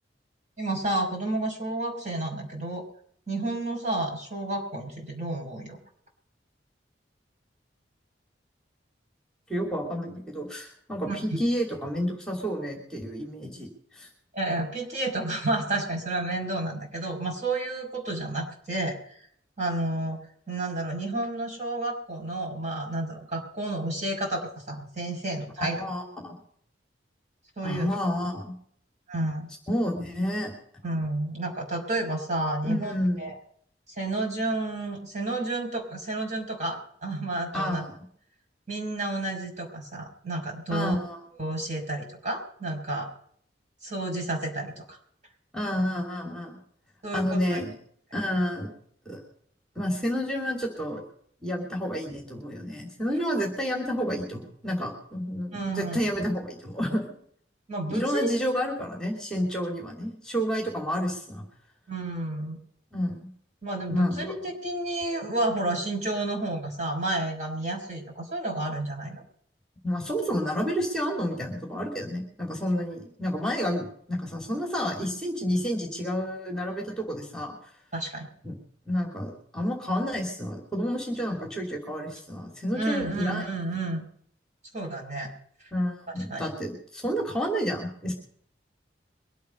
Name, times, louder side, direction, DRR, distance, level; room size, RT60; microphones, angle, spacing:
voice 1, 0.6-2.8 3.3-5.8 11.0-11.4 14.3-19.1 19.6-20.2 20.5-25.8 27.6-27.9 29.1-29.5 30.8-33.4 34.0-37.8 38.7-41.0 41.4-43.1 43.8-45.0 47.0-47.6 55.5-56.0 57.7-58.3 61.9-62.6 63.6-69.2 77.9-78.3 82.8-84.0 84.7-85.3 85.6-85.7 86.2-86.5, right 2 dB, 40° right, 0 dB, 5.6 m, -31 dB
voice 2, 9.5-14.1 25.6-26.4 27.6-28.5 29.7-30.5 32.6-33.2 37.5-38.0 40.7-41.2 45.5-46.6 47.1-47.7 48.1-48.7 49.0-49.2 49.7-51.0 51.4-57.1 57.9-61.4 62.9-63.3 63.9-64.3 69.8-77.6 78.4-78.6 78.9-83.4 85.7-88.1, equal, 5° left, 0 dB, 2.9 m, -30 dB
23.0 x 8.6 x 5.4 m, 0.62 s
head